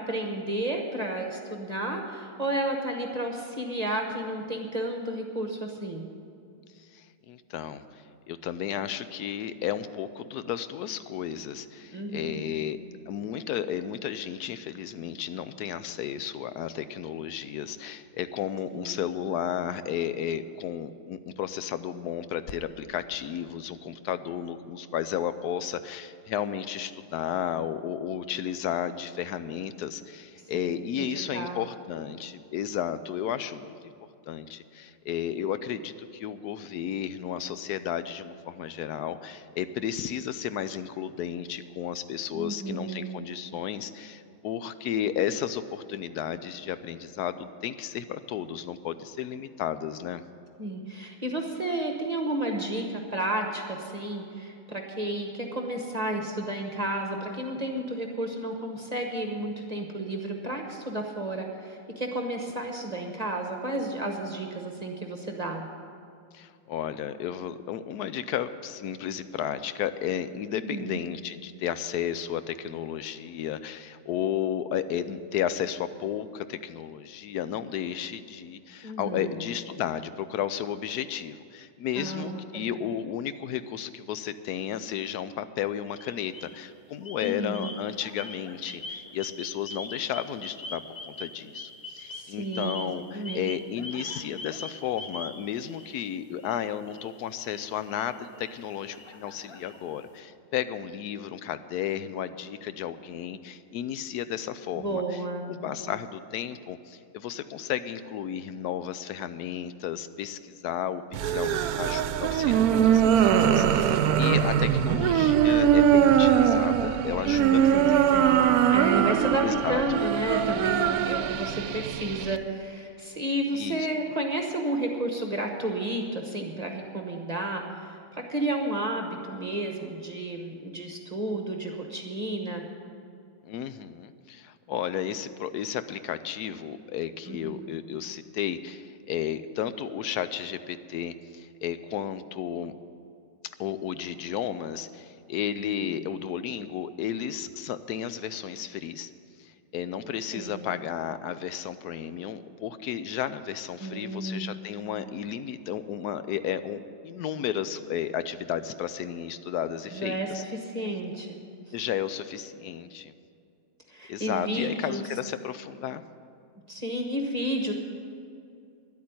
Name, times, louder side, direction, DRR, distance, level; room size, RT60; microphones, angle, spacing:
voice 1, 0.0-6.1 11.9-12.4 18.7-19.0 30.5-31.7 42.3-43.3 50.6-65.7 70.5-71.0 78.8-79.5 82.0-82.8 87.2-87.7 92.1-93.5 104.7-105.6 117.2-132.6 137.3-137.8 145.6-146.0 150.3-150.8 153.8-154.5 159.9-161.4 161.7-161.8 163.9-165.0 166.7-167.7, right 1 dB, 30° right, 2 dB, 1.0 m, -32 dB
voice 2, 6.8-12.8 13.1-33.9 34.3-50.2 66.3-105.2 105.6-117.9 119.4-119.8 123.5-123.9 133.4-142.7 143.4-149.1 149.4-160.4 161.7-163.1 164.1-166.0, left 10 dB, 85° left, 13 dB, 1.1 m, -33 dB
sound 1, 85.9-86.7 87.0-96.1 96.4-100.1, left 2 dB, 30° left, 0.5 m, -43 dB
sound 2, 111.1-122.4, right 9 dB, 75° right, 1.0 m, -22 dB
11.0 x 8.4 x 9.4 m, 2.5 s
omnidirectional pair, 1.6 m